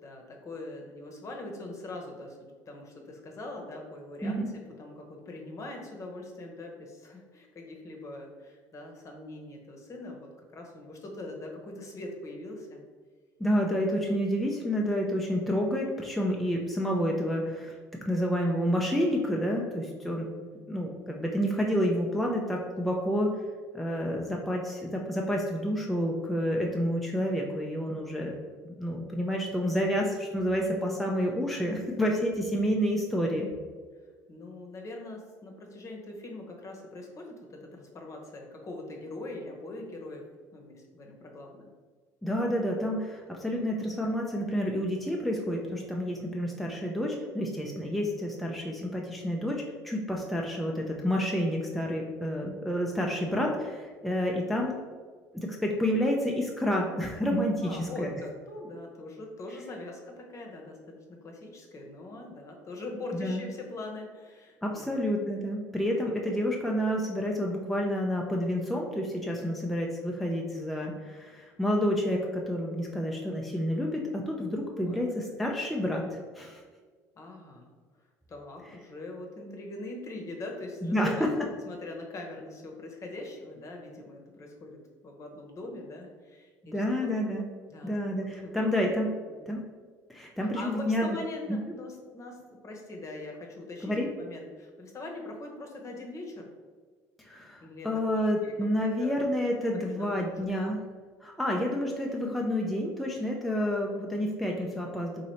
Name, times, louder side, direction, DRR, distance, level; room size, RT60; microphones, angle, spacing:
voice 1, 0.0-2.4 2.7-4.4 4.8-12.8 20.3-20.7 34.3-40.2 40.5-41.7 57.6-65.0 74.8-75.0 77.2-77.7 78.0-87.2 87.7-87.9 88.4-88.7 89.3-89.5 90.5-96.5 97.6-97.9 98.4-99.2 99.7-100.3, left 2 dB, 40° left, 1 dB, 0.9 m, -42 dB
voice 2, 13.4-17.7 18.1-20.3 20.7-23.4 23.7-28.4 28.6-33.5 42.2-54.8 55.3-58.1 63.1-63.4 64.6-76.6 80.8-81.3 86.6-87.4 87.8-89.1 89.5-89.6 90.1-91.2 93.8-94.1 97.2-100.8 101.2-105.2, equal, ahead, -1 dB, 0.5 m, -29 dB
3.0 x 2.7 x 4.1 m, 1.5 s
supercardioid pair, 80°, 8 cm